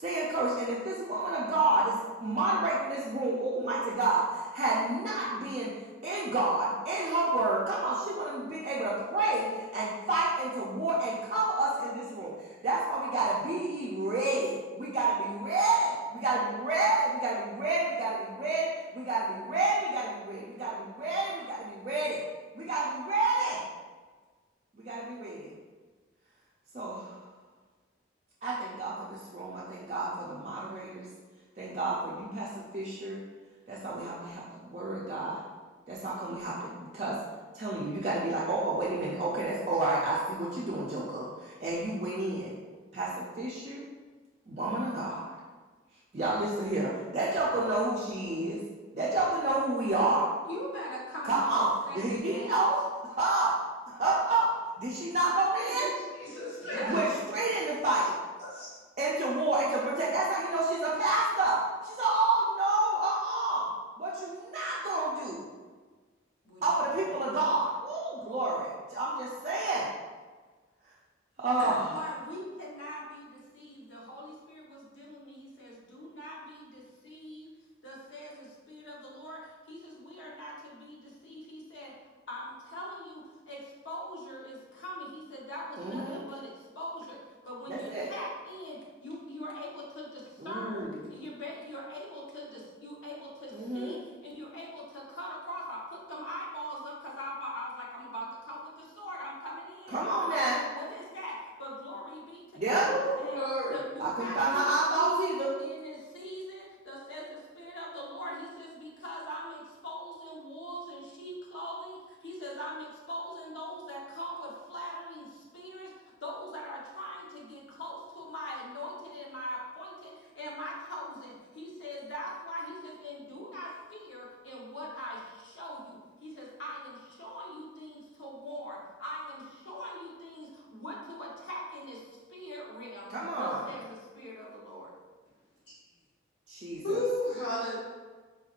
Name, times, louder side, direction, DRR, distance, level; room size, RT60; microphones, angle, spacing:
voice 1, 0.0-5.7 6.0-12.3 12.6-22.2 22.5-23.6 24.8-25.5 26.7-27.2 28.4-30.6 31.6-33.2 33.7-35.4 35.9-37.2 37.5-42.5 42.9-43.8 44.5-45.3 46.1-48.6 48.9-50.3 51.2-53.6 53.9-55.9 56.8-58.1 59.0-63.7 64.0-65.4 66.6-69.9 71.4-71.9 85.8-86.2 87.7-88.1 90.4-91.0 93.5-94.0 99.9-100.6 102.6-102.9 104.0-105.5 133.1-133.6 136.5-137.0, right 2 dB, 35° right, -7 dB, 0.4 m, -29 dB
voice 2, 50.5-52.6 56.6-57.8 66.4-66.6 66.9-67.5 71.6-77.5 77.8-81.9 82.3-87.2 87.4-103.4 103.7-105.3 105.6-115.9 116.2-133.1 133.4-134.9, equal, 85° left, -4 dB, 0.9 m, -42 dB
voice 3, 56.1-57.0 58.4-58.8 102.9-103.8 136.8-137.7, equal, 60° left, -8 dB, 1.3 m, -33 dB
4.6 x 2.9 x 2.4 m, 1.4 s
head